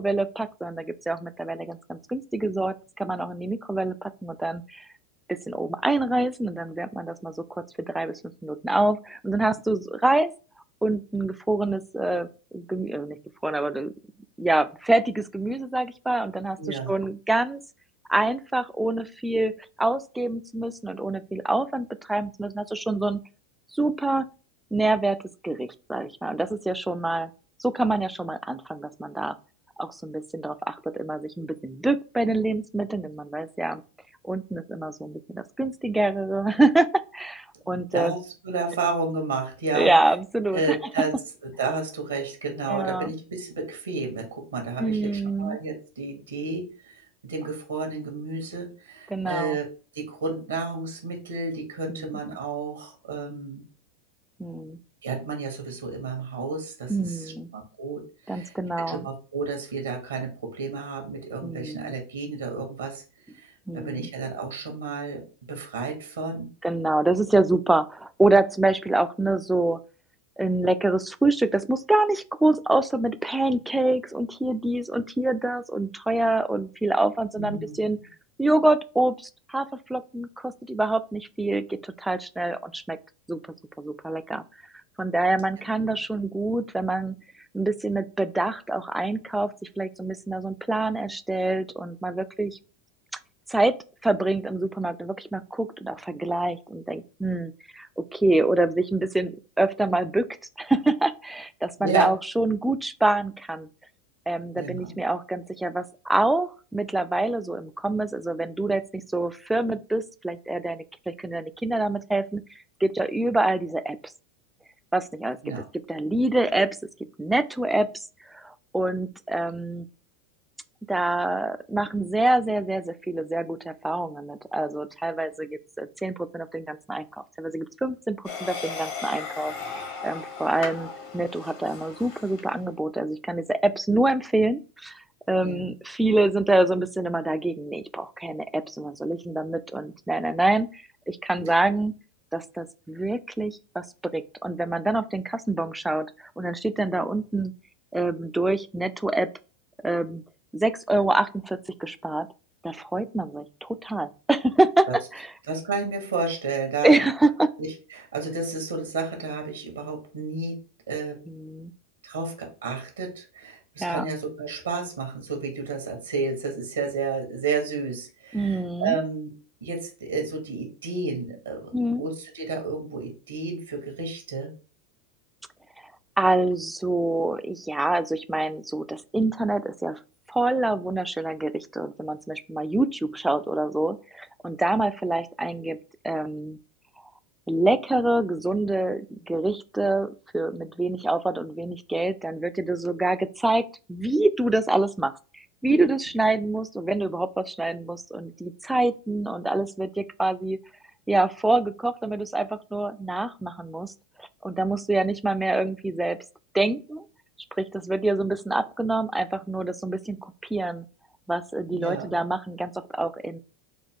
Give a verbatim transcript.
Mikrowelle packt, sondern da gibt's ja auch mittlerweile ganz, ganz günstige Sorten. Das kann man auch in die Mikrowelle packen und dann bisschen oben einreißen und dann wärmt man das mal so kurz für drei bis fünf Minuten auf und dann hast du so Reis und ein gefrorenes, äh, Gemü äh, nicht gefroren, aber ja, fertiges Gemüse, sage ich mal, und dann hast du Ja. schon ganz einfach, ohne viel ausgeben zu müssen und ohne viel Aufwand betreiben zu müssen, hast du schon so ein super nährwertes Gericht, sage ich mal. Und das ist ja schon mal so kann man ja schon mal anfangen, dass man da auch so ein bisschen darauf achtet, immer sich ein bisschen bückt bei den Lebensmitteln, denn man weiß ja, unten ist immer so ein bisschen das Günstigere. Und, Da äh, hast du eine Erfahrung gemacht, ja. ja, absolut. Äh, das da hast du recht, genau. Da bin Ja. ich 'n bisschen bequem. Äh, guck mal, da habe ich jetzt schon mal Mhm. jetzt die Idee mit dem gefrorenen Gemüse. Genau. Äh, die Grundnahrungsmittel, die könnte man Mhm. auch, ähm Mhm. die hat man ja sowieso immer im Haus, das ist schon Mhm. mal gut. Ganz Ich bin schon genau. mal froh, dass wir da keine Probleme haben mit irgendwelchen Mhm. Allergien oder irgendwas. Da bin ich Mhm. ja dann auch schon mal befreit von. Genau, das ist ja super. Oder zum Beispiel auch, ne, so 'n leckeres Frühstück. Das muss gar nicht groß ausschauen mit Pancakes und hier dies und hier das und teuer und viel Aufwand, sondern 'n Mhm. bisschen Joghurt, Obst, Haferflocken, kostet überhaupt nicht viel, geht total schnell und schmeckt super, super, super lecker. Von daher, man kann das schon gut, wenn man 'n bisschen mit Bedacht auch einkauft, sich vielleicht so 'n bisschen da so 'n Plan erstellt und mal wirklich Zeit verbringt im Supermarkt und wirklich mal guckt und auch vergleicht und denkt: „Hm, okay“, oder sich 'n bisschen öfter mal bückt, dass man da Ja. auch schon gut sparen kann. Ähm, da bin ich Ja. mir auch ganz sicher. Was auch mittlerweile so im Kommen ist, also, wenn du da jetzt nicht so firm mit bist, vielleicht eher deine K vielleicht können deine Kinder damit helfen. Es gibt ja überall diese Apps, was nicht alles gibt. Es Ja. gibt da Lidl-Apps, es gibt Netto-Apps und, ähm, da machen sehr, sehr, sehr, sehr viele sehr gute Erfahrungen mit. Also, teilweise gibt's, äh, zehn Prozent auf den ganzen Einkauf. Teilweise gibt's fünfzehn Prozent auf den ganzen Einkauf. Ähm, vor allem Netto hat da immer super, super Angebote. Also, ich kann diese Apps nur empfehlen. Ja. Ähm, viele sind da so 'n bisschen immer dagegen: „Ne, ich brauche keine Apps und was soll ich denn damit?“ Und nein, nein, nein. Ich kann sagen, dass das wirklich was bringt. Und wenn man dann auf den Kassenbon schaut und dann steht dann da unten, ähm, durch Netto-App, ähm, sechs Euro achtundvierzig gespart, da freut man sich total. Das das kann ich mir vorstellen. Da Ja. ich also, das ist so 'ne Sache, da habe ich überhaupt nie, äh, Mhm. drauf geachtet. Es kann Ja. ja sogar Spaß machen, so wie du das erzählst. Das ist ja sehr, sehr süß. Mhm. Ähm, jetzt, äh, so die Ideen, äh, Mhm. holst du dir da irgendwo Ideen für Gerichte? Also, ja, also, ich meine, so das Internet ist ja voller wunderschöner Gerichte. Und wenn man zum Beispiel mal YouTube schaut oder so und da mal vielleicht eingibt, ähm, leckere, gesunde Gerichte für mit wenig Aufwand und wenig Geld, dann wird dir das sogar gezeigt, wie du das alles machst, wie du das schneiden musst und wenn du überhaupt was schneiden musst und die Zeiten und alles wird dir quasi, ja, vorgekocht, damit du's einfach nur nachmachen musst. Und da musst du ja nicht mal mehr irgendwie selbst denken. Sprich, das wird dir so 'n bisschen abgenommen, einfach nur das so 'n bisschen kopieren, was, äh, die Leute Ja. da machen, ganz oft auch in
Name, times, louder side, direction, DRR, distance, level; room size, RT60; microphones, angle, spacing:
voice 1, 0.0-4.9 5.3-10.3 10.8-12.3 12.5-13.2 13.4-13.9 14.4-17.6 18.1-23.2 23.7-24.3 24.7-27.3 27.6-29.4 29.8-33.8 34.2-38.1 39.7-40.8 42.7-43.1 44.8-45.6 49.1-49.6 51.9-52.2 54.4-54.8 56.9-57.5 58.3-59.1 61.4-61.9 63.7-64.1 66.6-69.8 70.4-78.0 78.4-83.0 83.3-83.4 83.8-84.4 85.0-87.2 87.5-92.6 93.5-93.8 94.0-100.3 100.6-103.7 104.3-108.8 109.1-112.4 112.8-114.0 114.9-115.4 115.9-116.8 117.2-118.0 118.3-119.9 120.9-127.1 127.4-129.5 130.0-141.9 142.3-146.1 146.4-147.5 147.9-149.3 149.8-150.2 150.5-152.3 152.6-154.9 155.1-155.3 156.8-157.5 161.3-161.7 163.8-164.0 168.3-169.0 171.7-172.0 176.2-180.0 180.3-185.8 186.0-186.6 187.5-200.6 201.1-203.9 204.2-206.2 206.5-207.1 207.6-210.9 211.3-213.4, right 2 dB, 5° right, 12 dB, 0.3 m, -26 dB
voice 2, 16.6-16.9 37.5-38.2 38.4-39.9 40.5-41.1 41.4-49.6 49.9-53.6 55.0-58.5 58.9-63.0 63.3-65.2 65.5-66.5 77.4-77.8 85.8-85.9 101.8-102.1 104.6-104.9 115.4-115.6 135.4-135.7 154.9-155.0 155.5-157.0 157.6-160.6 160.9-161.2 162.0-169.3 169.6-171.7 172.0-174.5 211.7-212.2, right 4 dB, 85° right, 4 dB, 1.2 m, -31 dB
sound 1, 128.2-132.6, left 4 dB, 65° left, 1.2 m, -36 dB
4.2 x 2.3 x 3.5 m, 0.36 s
hypercardioid pair, 95°, 0 cm